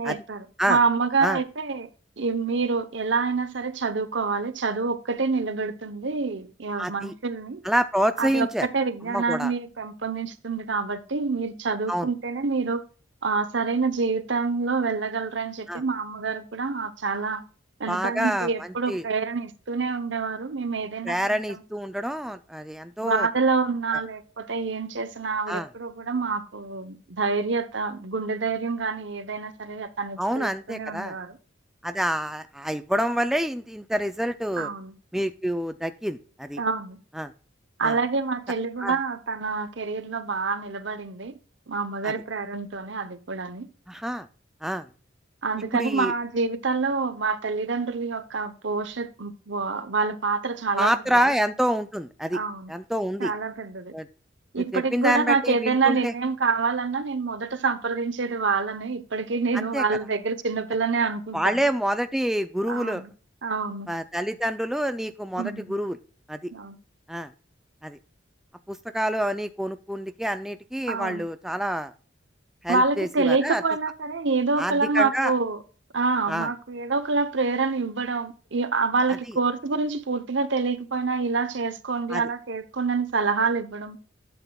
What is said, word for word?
అద్ నేర్పారు. ఆ! మా ఆ! అమ్మగారైతే ఈ మీరు ఎలా అయినా సరే చదువుకోవాలి. చదువు ఒక్కటే నిలబెడుతుంది యాహ్! అది. మనుషుల్ని. అలా అది ప్రోత్సహించారు. ఒక్కటే అమ్మ కూడా. విజ్ఞానాన్ని పెంపొందిస్తుంది కాబట్టి మీరు అవును. చదువుకుంటేనే మీరు ఆహ్, సరైన జీవితంలో వెళ్ళగలరని చెప్పి ఆ! మా అమ్మగారు కూడా చాలా వెనక బాగా నుంచి ఎప్పుడూ మంచి ప్రేరణ ఇస్తూనే ఉండేవారు. మేమేదైనా ప్రేరణ కొంచెం ఇస్తూ ఉండడం అది ఎంతో బాధలో ఉన్నా, ఆహ్, లేకపోతే ఏం చేసినా ఆ! ఎప్పుడూ కూడా మాకు ధైర్యత, గుండె ధైర్యం గాని ఏదైనా సరే తనెప్పుడు అవును. అంతే ఇస్తూనే కదా! ఉండేవారు. అది ఆహ్, ఆ ఇవ్వడం వల్లే ఇంత ఇంత రిజల్ట్ అవును. మీకు దక్కింది. అది. అవును. ఆ! ఆ! అలాగే మా త చెల్లి ఆ! కూడా తన కెరియర్‌లో బా నిలబడింది. మా అమ్మగారి అది. ప్రేరణతోనే అది కూడాని. ఆహా! ఆ! ఇప్పుడు అందుకని ఈ మా జీవితాల్లో మా తల్లిదండ్రుల యొక్క పోష వా వాళ్ళ పాత్ర చాలా పాత్ర పెద్దది. ఎంతో ఉంటుంది. అది. అవును. ఎంతో ఉంది. చాలా పెద్దది. అది. నువ్వు ఇప్పటికి చెప్పిన గూడా దాన్ని బట్టి నాకేదైనా వింటుంటే నిర్ణయం కావాలన్నా నేను మొదట సంప్రదించేది వాళ్ళనే. ఇప్పటికి నేను అంతే వాళ్ళ కదా! దగ్గర చిన్న పిల్లనే వాళ్ళే అనుకుంటాను. మొదటి గురువులు. అవును. అవును. ఆహ్, తల్లిదండ్రులు నీకు మొదటి హ్మ్. గురువులు. అది. అవును. ఆ! అది. ఆ పుస్తకాలు అన్నీ కొనుక్కుందుకి అన్నిటికి అవును. వాళ్ళు చాలా హెల్ప్ వాళ్ళకి చేసేవారా? అంటే స తెలియకపోయినా సరే ఏదో ఒకలా ఆర్థికంగా మాకు ఆ! ఆ! మాకు ఏదో ఒకలా ప్రేరణ ఇవ్వడం. ఈ ఆహ్, వాళ్ళకి అది. కోర్స్ గురించి పూర్తిగా తెలియకపోయినా ఇలా చేసుకోండి, అది. అలా చేసుకోండి అని సలహాలివ్వడం.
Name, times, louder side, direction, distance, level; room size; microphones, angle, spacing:
voice 1, 0.0-1.9 2.2-7.6 8.2-12.8 13.2-17.4 17.8-21.6 23.0-31.4 34.6-34.9 36.6-37.0 37.8-41.3 41.7-43.7 45.4-50.9 52.3-52.7 53.2-53.9 54.5-61.6 62.7-63.1 63.4-63.9 65.4-65.6 66.5-66.8 70.9-71.2 72.7-75.6 75.9-84.0, right 4 dB, 65° right, 0.8 m, -27 dB
voice 2, 6.8-7.1 7.6-8.7 9.1-9.5 11.9-12.1 15.7-15.8 17.9-19.0 21.0-23.3 23.9-24.0 25.5-25.7 30.2-31.2 31.8-34.7 35.1-36.6 37.1-37.3 37.8-38.0 38.8-39.0 42.0-42.1 43.9-44.3 44.6-44.9 45.7-46.1 50.8-52.4 52.7-53.3 53.9-54.1 54.6-56.1 59.5-59.8 61.3-63.0 63.9-66.0 66.3-66.5 67.1-67.3 67.8-68.0 68.7-71.9 72.6-73.6 74.6-75.3 76.3-76.5 82.1-82.2, equal, ahead, 0.3 m, -27 dB
11.5 x 8.0 x 2.3 m
head